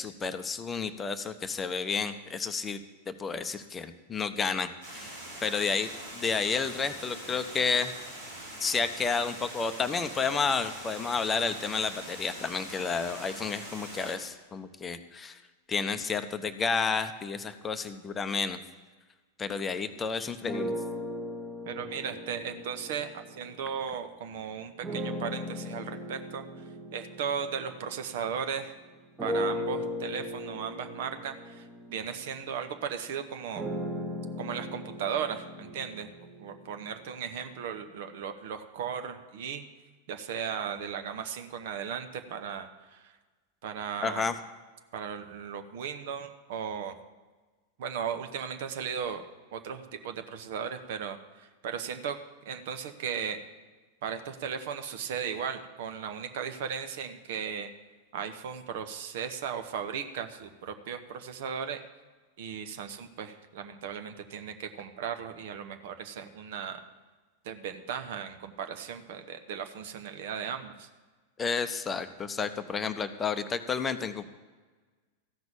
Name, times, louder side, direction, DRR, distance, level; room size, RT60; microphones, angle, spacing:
voice 1, 0.0-2.8 3.1-5.9 6.1-7.9 8.6-15.4 15.7-18.6 19.4-20.7 44.0-44.3 71.4-74.2, left 5 dB, 20° left, 10 dB, 0.7 m, -31 dB
Water, 4.8-14.2, right 1 dB, 70° right, 4.2 m, -43 dB
sound 1, 20.5-24.0 24.8-28.6 29.2-37.1, left 1 dB, 15° right, 1.3 m, -38 dB
voice 2, 21.6-26.4 26.9-28.7 29.2-33.7 34.4-36.1 36.4-39.6 40.1-43.1 43.6-44.3 44.9-47.0 47.8-49.2 49.5-52.2 52.4-53.4 54.0-57.7 58.1-61.8 62.4-66.8 67.4-70.9, right 7 dB, 55° right, 7 dB, 0.9 m, -36 dB
14.5 x 6.1 x 8.6 m, 1.3 s
figure-of-eight pair, 90°, 0 cm